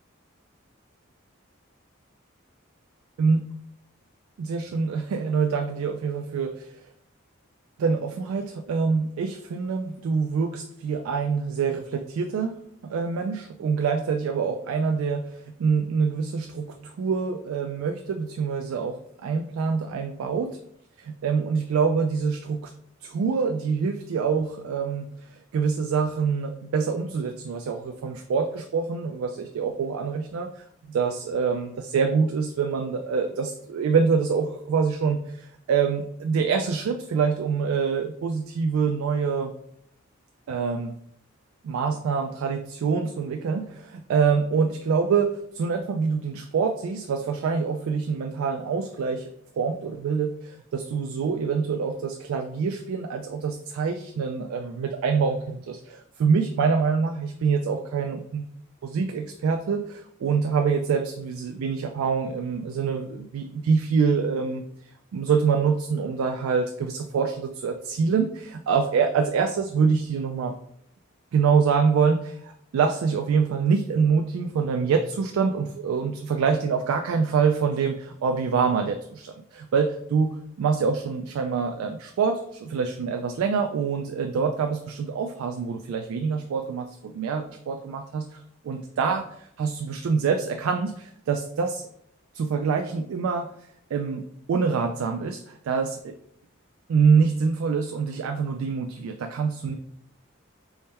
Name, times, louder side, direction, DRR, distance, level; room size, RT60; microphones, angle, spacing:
voice 1, 4.4-6.8 7.8-12.6 12.8-20.6 21.0-22.7 23.0-39.5 40.5-40.9 41.6-49.3 49.6-58.4 58.8-70.5 71.3-91.8 92.3-93.5 93.9-96.1 96.9-99.8, right 5 dB, 80° right, 5 dB, 0.3 m, -25 dB
3.5 x 2.1 x 4.1 m, 0.71 s
head